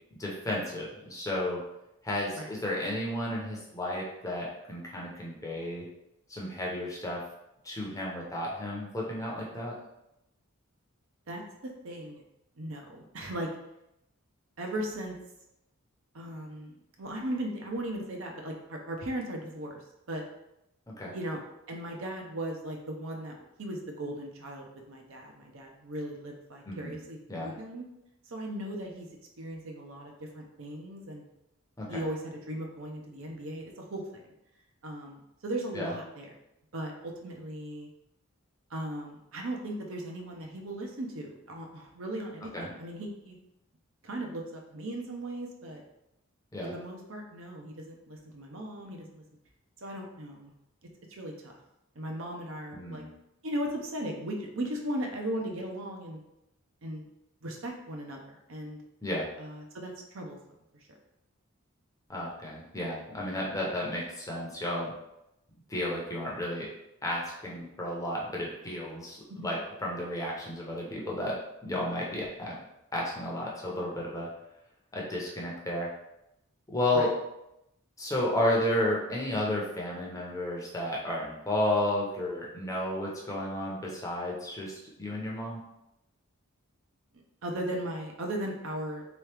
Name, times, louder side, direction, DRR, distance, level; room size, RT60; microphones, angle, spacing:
voice 1, 0.2-1.6 2.0-5.9 6.3-7.2 7.6-9.8 20.9-21.1 26.7-27.0 27.3-27.5 31.8-32.0 35.7-35.9 42.5-42.7 46.5-46.7 52.7-53.1 59.0-59.3 62.1-64.9 65.7-66.7 67.0-72.6 72.9-74.3 74.9-75.9 76.7-77.1 78.0-85.6, left 1 dB, 15° left, -3 dB, 0.7 m, -32 dB
voice 2, 11.8-12.2 12.6-13.5 14.6-15.1 16.1-19.8 20.1-20.2 21.1-21.4 21.7-23.3 23.6-27.8 28.3-29.1 29.4-31.2 31.9-34.0 34.8-36.3 36.7-37.9 38.7-43.4 44.0-45.8 46.6-49.2 49.8-50.5 51.1-51.6 51.9-53.0 53.4-56.2 56.8-57.0 57.4-58.8 59.4-60.4 60.7-60.9 69.3-69.6 76.9-77.1 87.4-89.1, right 1 dB, 65° right, 1 dB, 0.7 m, -37 dB
3.6 x 3.1 x 3.3 m, 0.86 s
head